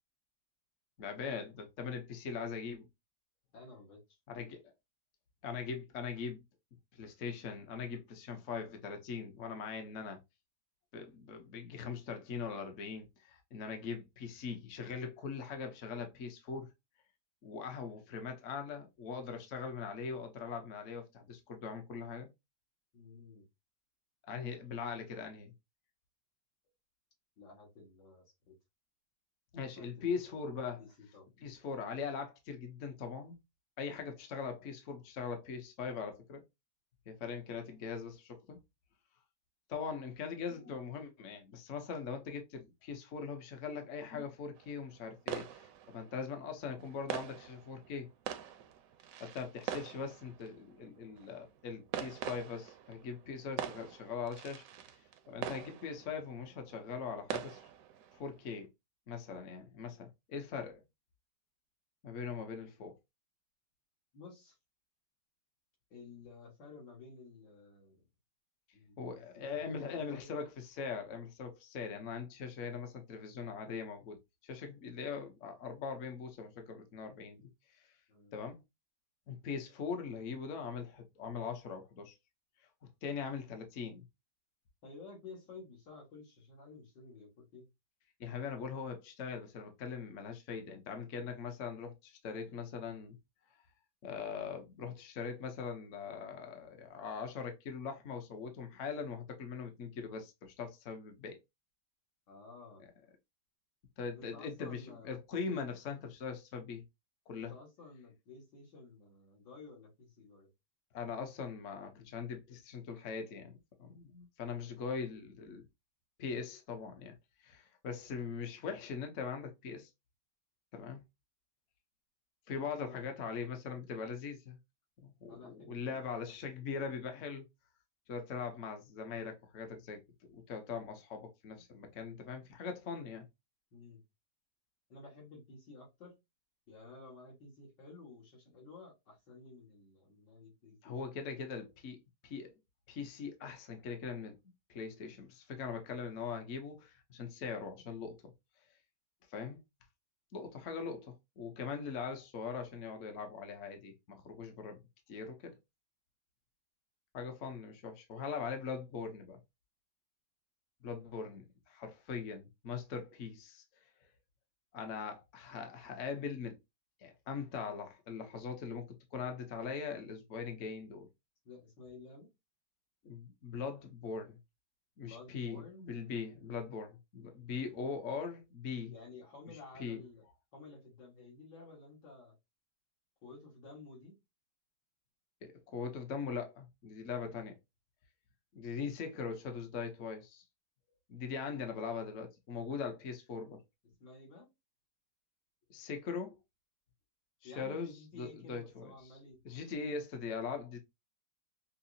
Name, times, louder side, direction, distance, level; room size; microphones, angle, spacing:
voice 1, 1.0-2.9 4.3-4.7 5.4-6.4 6.9-10.2 10.9-16.7 17.4-22.3 24.3-25.5 29.5-30.8 31.4-33.4 33.8-36.4 37.1-38.6 39.7-48.1 49.2-54.6 55.3-57.7 58.1-58.7 59.1-60.8 62.0-62.9 69.0-74.2 74.4-77.5 77.8-77.9 78.3-78.6 79.3-82.1 83.0-84.0 88.2-93.2 94.0-101.4 104.0-106.8 107.3-107.5 110.9-115.6 116.2-117.1 117.4-119.9 120.7-121.0 122.5-124.6 125.0-127.4 128.1-130.0 130.3-133.2 140.8-142.0 142.2-142.5 142.9-144.4 144.7-148.2 149.3-149.6 150.3-154.8 155.1-155.6 157.1-159.4 160.8-163.6 164.7-166.6 167.0-171.1 173.0-174.4 175.0-178.9 179.8-180.0 185.4-187.6 188.5-190.4 191.1-193.6 195.7-196.4 197.4-197.9 198.2-198.8 199.4-200.8, left 5 dB, 55° left, 0.9 m, -41 dB
voice 2, 3.5-4.5 22.9-23.4 27.4-28.5 29.8-30.5 30.8-31.3 64.1-64.6 65.9-68.0 68.7-70.3 78.1-78.4 84.8-87.7 102.3-102.8 104.1-105.2 107.3-110.5 122.8-123.1 125.3-126.3 133.7-134.0 134.9-136.2 136.7-141.0 171.4-172.3 175.0-175.8 177.6-177.8 178.9-180.3 180.5-182.4 183.2-184.2 193.8-194.5 197.4-199.8, left 4 dB, 80° left, 2.2 m, -53 dB
sound 1, 44.6-58.7, right 9 dB, 70° right, 0.8 m, -44 dB
5.5 x 2.0 x 2.6 m
omnidirectional pair, 1.8 m